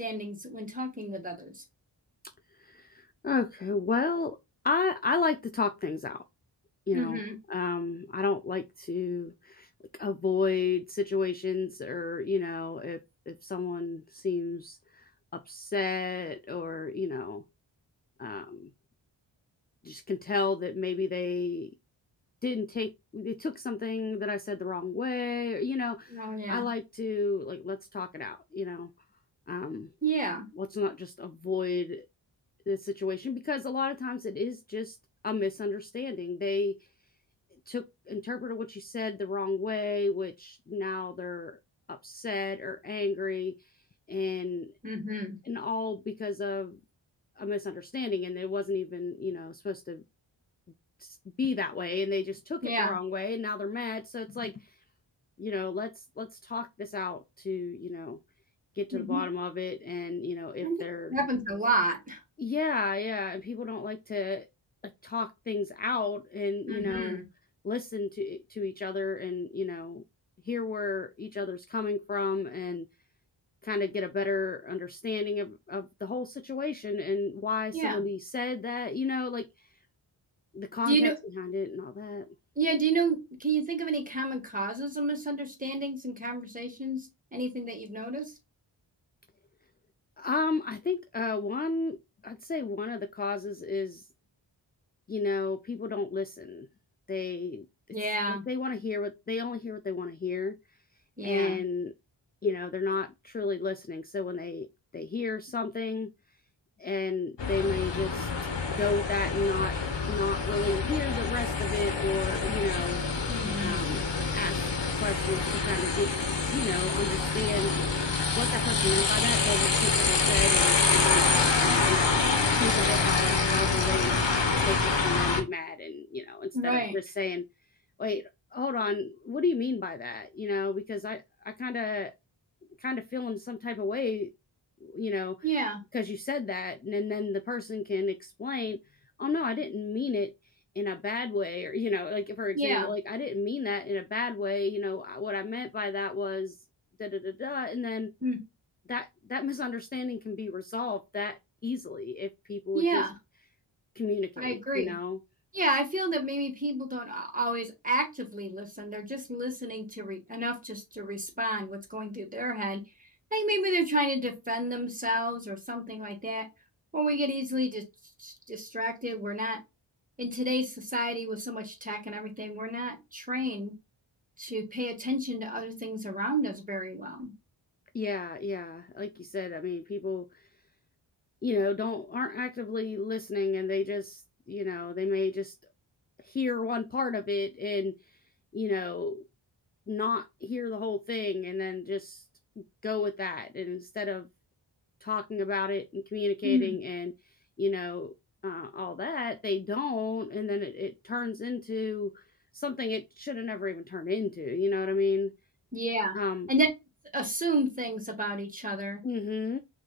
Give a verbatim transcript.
standings when talking with others? Okay, well, I I like to talk things out. You know, Mm-hmm. um, I don't like to like avoid situations, or you know, if if someone seems upset, or you know, um, just can tell that maybe they didn't take they took something that I said the wrong way, or you know, Oh, I yeah. like to like let's talk it out, you know. Um Yeah. let's not just avoid the situation, because a lot of times it is just a misunderstanding. They took interpreted what you said the wrong way, which now they're upset or angry, and Mm-hmm. and all because of a misunderstanding, and it wasn't even, you know, supposed to s- be that way, and they just took it the Yeah. wrong way, and now they're mad. So it's like, you know, let's let's talk this out to, you know, get to the Mm-hmm. bottom of it. And you know, I if think they're, it happens a lot. yeah, yeah, and people don't like to like talk things out, and you know, Mm-hmm. listen to to each other, and you know, hear where each other's coming from, and kind of get a better understanding of of the whole situation, and why Yeah. somebody said that, you know, like the Do you know? context behind it and all that. Yeah. Do you know? Can you think of any common causes of misunderstandings in conversations? Anything that you've noticed? Um, I think uh one I'd say one of the causes is, you know, people don't listen. They it's like Yeah. they want to hear what they only hear what they want to hear, Yeah. and you know, they're not truly listening. So when they they hear something, and they may just go with that, and not not really hear the rest of it, or you know, Mm-hmm. um, ask questions to kind of get, you know, understand what that person meant by that. They'll just take what they said, and and and think of it how however they take it, and then be mad, and you know, instead of Right. just saying, wait, hold on, what do you mean by that, you know, because i i kind of kind of feeling some type of way, you know, Yeah. because you said that, and then, then the person can explain, oh no, I didn't mean it in a bad way, or you know, like for example, Yeah. like I didn't mean that in a bad way, you know, I- what I meant by that was da da da da, and then Mm. that that misunderstanding can be resolved that easily if people would just Yeah. I communicate, you agree. know. Yeah, I feel that maybe people don't a- always actively listen. They're just listening to re- enough just to respond what's going through their head. Like maybe they're trying to defend themselves or something like that. Or we get easily dis- distracted. We're not in today's society with so much tech and everything. We're not trained to pay attention to other things around us very well. Yeah, yeah, like you said, I mean, people, you know, don't aren't actively listening, and they just, you know, they may just hear one part of it, and you know, not hear the whole thing, and then just go with that, and instead of talking about it and communicating, Mm. and you know, uh, all that, they don't, and then it, it turns into something it should have never even turned into, you know what I mean? Yeah. um And then assume things about each other. mhm.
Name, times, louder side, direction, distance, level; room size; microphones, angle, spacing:
voice 1, 0.0-1.5 6.9-7.3 26.1-26.7 30.0-30.4 44.8-45.4 52.6-52.9 58.9-59.2 60.6-60.8 61.1-62.2 66.7-67.2 77.7-78.0 80.8-81.1 82.6-88.2 97.9-98.5 101.2-101.6 113.3-114.0 126.5-126.9 135.4-135.8 142.5-142.9 148.2-148.4 152.7-153.1 154.4-154.9 155.5-162.8 163.3-166.5 166.9-167.8 168.2-169.6 170.2-173.7 174.4-177.3 196.4-196.7 205.7-206.2 206.5-206.7 207.1-209.0, right 1 dB, 15° right, 1.6 m, -30 dB
voice 2, 2.6-4.4 4.6-6.2 6.9-7.2 7.5-9.7 10.0-13.0 13.3-17.4 18.2-18.7 19.8-21.7 22.4-28.9 29.5-29.9 30.5-32.1 32.7-35.0 35.2-36.8 37.7-41.6 41.9-43.7 44.1-44.7 45.4-46.8 47.4-50.0 51.0-54.7 55.4-58.2 58.7-61.1 62.4-64.5 65.0-67.2 67.6-70.0 70.4-72.9 73.6-79.7 80.5-82.3 90.2-92.0 92.2-94.0 95.1-96.7 97.1-97.7 98.3-100.6 101.2-101.9 102.4-104.7 104.9-106.1 106.8-108.3 108.7-109.8 110.1-113.0 113.6-114.0 114.3-116.1 116.5-117.9 118.3-124.3 124.6-127.5 128.0-132.1 132.8-134.3 134.8-135.4 135.9-138.8 139.2-140.3 140.8-146.6 147.0-148.1 148.9-153.0 154.0-155.2 177.9-180.3 181.4-184.2 184.5-185.5 186.2-187.9 188.5-189.3 189.9-192.2 192.6-194.3 195.0-197.1 197.6-198.1 198.4-202.2 202.5-205.3 206.1-206.5 209.0-209.6, left 4 dB, 25° left, 0.3 m, -32 dB
sound 1, 107.4-125.4, left 4 dB, 65° left, 1.0 m, -26 dB
6.1 x 2.8 x 2.3 m
cardioid pair, 50°, 47 cm